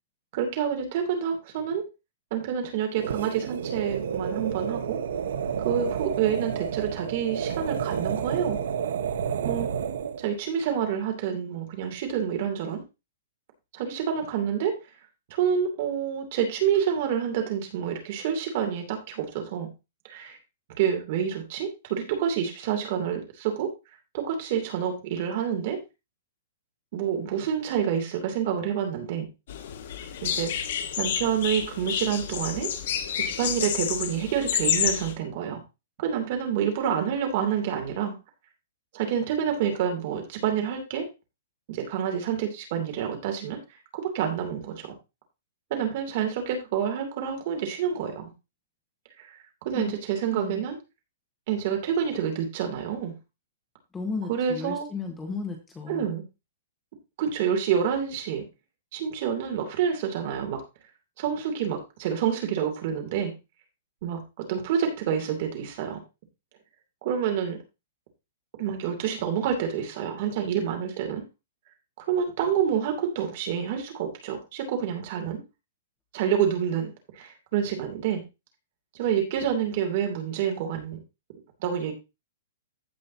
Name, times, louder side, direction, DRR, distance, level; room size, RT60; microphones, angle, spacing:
voice 1, 0.3-1.8 2.3-5.0 5.6-8.6 9.4-9.7 10.2-12.8 13.7-14.7 15.3-19.7 20.0-20.4 20.8-23.7 24.1-25.8 26.9-29.3 30.2-30.5 31.0-32.7 33.2-35.6 36.0-38.1 38.9-41.1 41.7-43.6 43.9-44.9 45.7-48.3 49.2-49.4 49.6-50.8 51.5-53.1 54.3-54.9 55.9-56.2 57.2-58.4 58.9-60.6 61.2-63.3 64.0-64.2 64.5-66.0 67.0-67.6 68.6-71.2 72.0-75.4 76.1-78.2 78.9-81.0 81.6-81.9, right 8 dB, 40° right, 3 dB, 2.7 m, -28 dB
sound 1, 2.9-10.3, right 7 dB, 65° right, 1.1 m, -30 dB
sound 2, 29.5-35.1, left 9 dB, 50° left, 1.3 m, -29 dB
voice 2, 50.3-50.6 53.9-56.1, left 4 dB, 10° left, 3 dB, 1.3 m, -34 dB
15.5 x 5.4 x 2.8 m, 0.26 s
hypercardioid pair, 170°, 0 cm